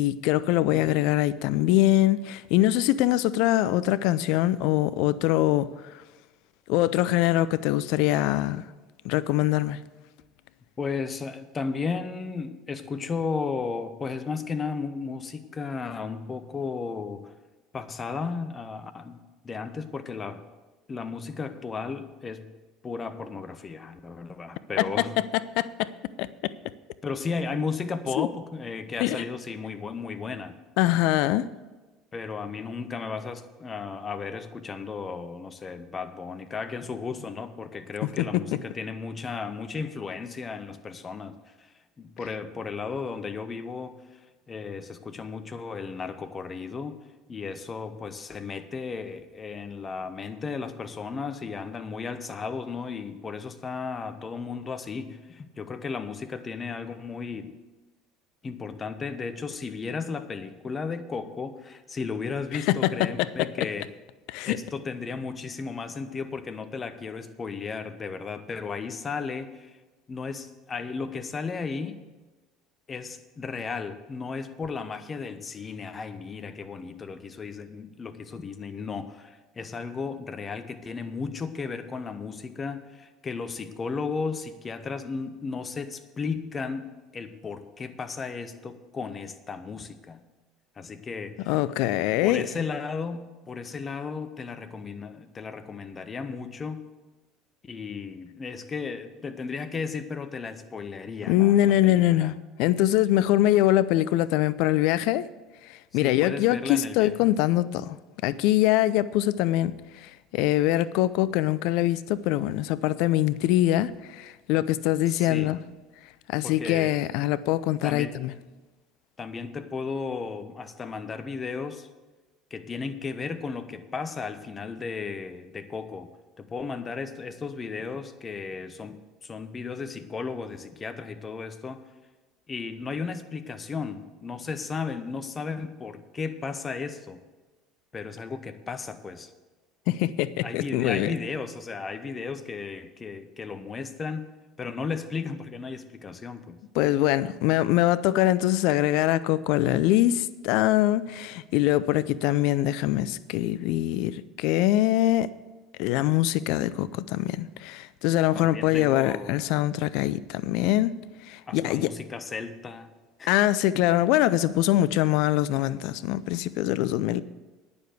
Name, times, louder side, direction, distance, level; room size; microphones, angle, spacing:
voice 1, 0.0-5.7 6.7-8.7 9.0-9.8 24.8-25.3 25.6-25.9 26.2-26.5 28.2-28.3 29.0-29.2 30.8-31.5 38.2-38.4 62.5-63.5 64.3-64.6 91.5-92.5 101.3-102.3 102.6-105.3 105.6-108.0 108.2-115.6 116.3-118.3 139.9-141.1 146.8-155.3 155.8-160.9 161.3-161.9 163.3-167.2, left 14 dB, 60° left, 0.4 m, -23 dB
voice 2, 10.8-17.3 17.7-20.4 20.9-22.5 22.8-25.1 27.0-30.6 32.1-44.0 44.5-47.0 47.3-57.5 58.4-63.9 64.5-69.8 70.1-72.1 72.9-90.2 90.8-91.5 92.2-96.8 97.6-102.3 106.0-107.1 115.1-115.6 116.4-117.0 117.8-118.1 119.2-121.9 122.5-131.8 132.5-137.2 137.9-139.3 140.4-144.3 144.6-146.6 158.3-159.4 161.5-162.9 163.2-163.4 163.7-163.8, left 5 dB, 30° left, 0.9 m, -34 dB
9.8 x 6.9 x 8.0 m
figure-of-eight pair, 65°, 0 cm